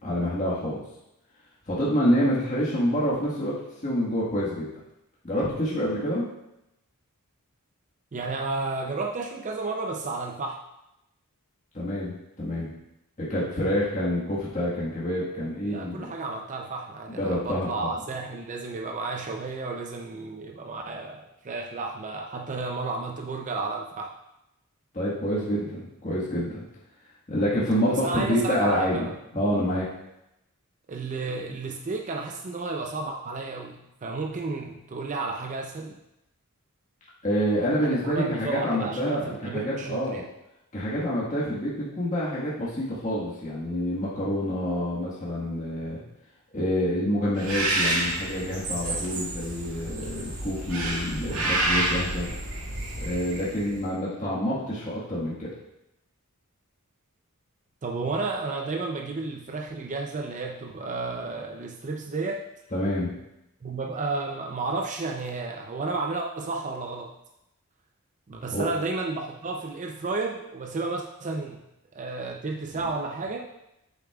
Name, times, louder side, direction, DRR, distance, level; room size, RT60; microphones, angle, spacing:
voice 1, 0.0-0.8 1.7-4.7 5.2-6.3 11.7-12.7 13.2-16.1 17.1-17.9 24.9-26.6 27.3-29.9 37.2-40.2 40.7-46.0 46.5-52.3 53.0-55.5 62.7-63.2 68.5-68.7, equal, 35° left, -7 dB, 1.5 m, -27 dB
voice 2, 8.1-10.6 15.7-24.1 27.8-29.1 30.9-36.0 37.8-40.3 57.8-62.4 63.6-67.1 68.3-71.6 71.9-73.5, right 3 dB, 35° right, 2 dB, 0.5 m, -32 dB
Bird, 47.4-53.8, right 1 dB, 65° right, 2.1 m, -29 dB
8.2 x 7.1 x 2.3 m, 0.88 s
head